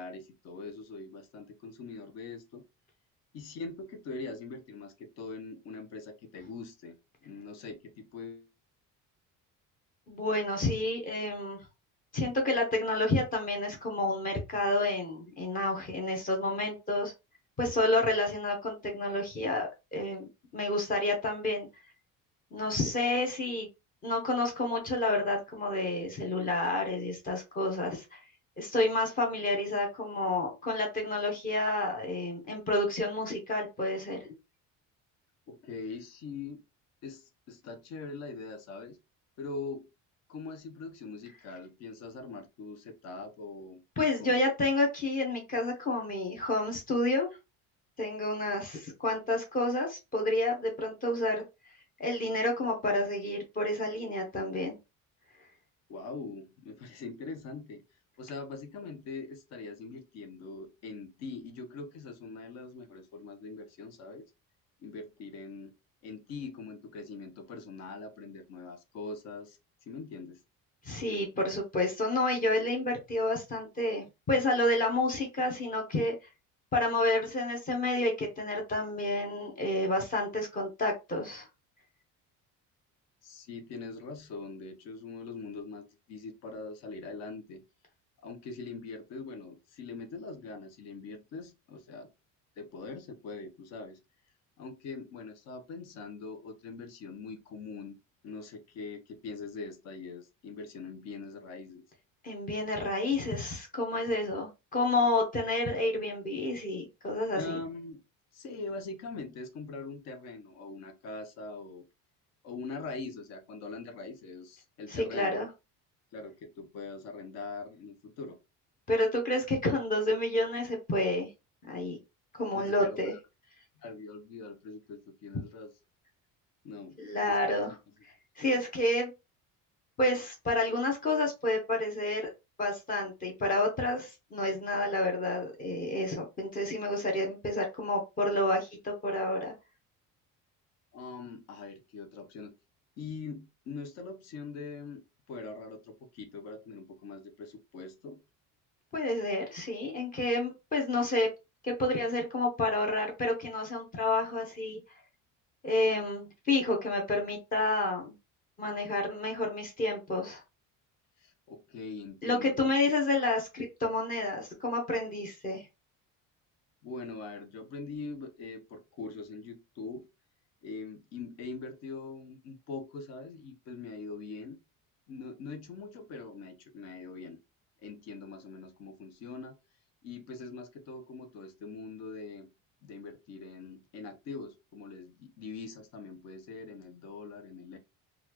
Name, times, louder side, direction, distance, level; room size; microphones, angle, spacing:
voice 1, 0.0-2.6 3.3-7.0 7.2-8.5 35.5-36.6 37.0-39.0 39.4-39.9 40.3-43.8 44.2-44.4 55.9-57.8 58.2-64.2 64.8-65.7 66.0-69.6 69.9-70.4 83.2-87.6 88.2-92.1 92.6-94.0 94.6-98.0 98.2-101.8 107.4-108.0 108.3-111.8 112.4-115.4 116.1-118.4 122.5-123.0 123.8-125.7 126.6-127.8 128.4-128.6 140.9-142.5 143.0-145.0 145.3-148.2 161.2-162.7 166.8-170.0 170.6-174.6 175.1-177.4 177.8-179.5 180.0-182.5 182.8-187.8, left 4 dB, 50° left, 0.8 m, -42 dB
voice 2, 10.1-11.6 12.1-17.1 17.6-21.7 22.5-23.7 24.0-28.2 28.6-34.2 44.0-47.3 48.0-51.4 52.0-54.8 70.8-76.1 76.7-81.5 102.2-107.6 114.9-115.5 118.9-121.3 121.7-122.0 122.3-123.1 127.0-127.8 128.4-129.1 130.0-132.3 132.6-139.5 148.9-151.3 151.6-154.8 155.6-158.1 158.6-160.4 162.2-165.7, left 2 dB, 25° left, 0.9 m, -30 dB
4.0 x 2.4 x 2.9 m
cardioid pair, 175°, 34 cm